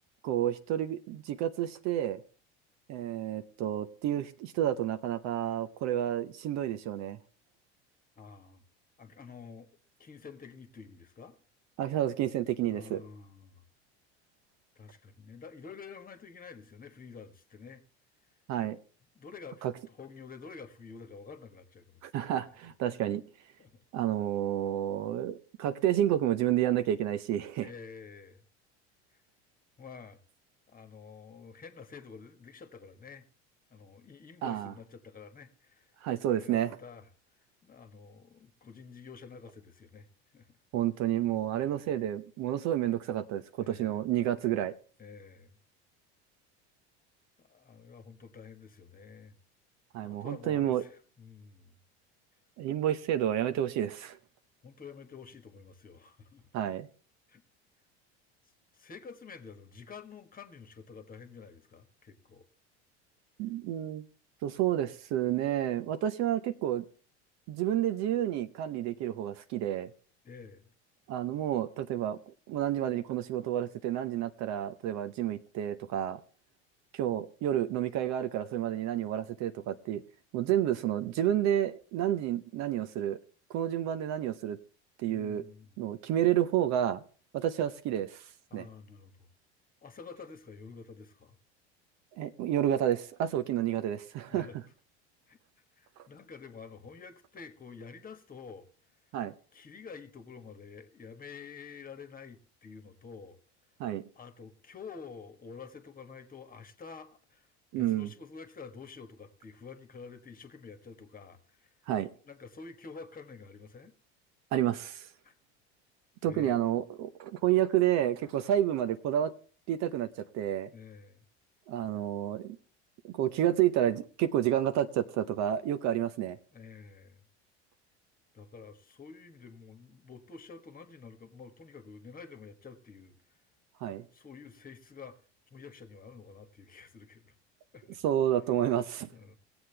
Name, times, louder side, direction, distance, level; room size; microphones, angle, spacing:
voice 1, 0.2-2.2 2.9-7.2 11.8-13.0 18.5-18.8 19.6-19.7 22.0-23.2 23.9-27.7 34.4-34.7 36.0-36.7 40.7-44.7 49.9-50.8 52.6-54.2 56.5-56.9 63.4-64.0 64.4-66.8 67.5-69.9 71.1-76.2 76.9-80.0 80.3-83.2 83.5-84.6 85.0-85.4 85.8-87.0 87.3-88.2 88.5-88.6 92.2-94.5 99.1-99.3 103.8-104.0 107.7-108.1 111.9-112.1 114.5-115.1 116.2-119.3 119.7-120.1 120.3-120.7 121.7-122.6 123.1-126.4 133.8-134.1 138.0-139.1, right 11 dB, 55° right, 0.8 m, -30 dB
voice 2, 8.2-8.6 9.0-9.7 10.0-11.4 12.7-13.6 14.7-17.8 19.1-22.0 22.3-22.4 23.6-23.8 27.6-28.4 29.1-29.2 29.8-30.2 30.7-33.3 33.7-35.9 36.3-37.1 37.6-40.1 40.3-40.6 41.5-41.8 43.6-44.0 45.0-45.6 47.4-49.3 50.0-51.8 54.6-56.5 57.3-57.4 58.7-62.5 70.2-70.7 85.0-85.8 88.5-89.2 89.8-91.4 94.3-94.6 95.3-95.4 95.7-98.7 99.5-103.4 104.1-107.5 107.7-111.7 112.2-113.9 115.2-115.3 116.2-116.6 120.7-121.2 126.5-127.3 128.3-133.2 134.0-135.2 135.5-137.3 137.7-138.0 139.1-139.4, left 5 dB, 25° left, 1.5 m, -49 dB
18.0 x 8.0 x 3.3 m
hypercardioid pair, 85°, 33 cm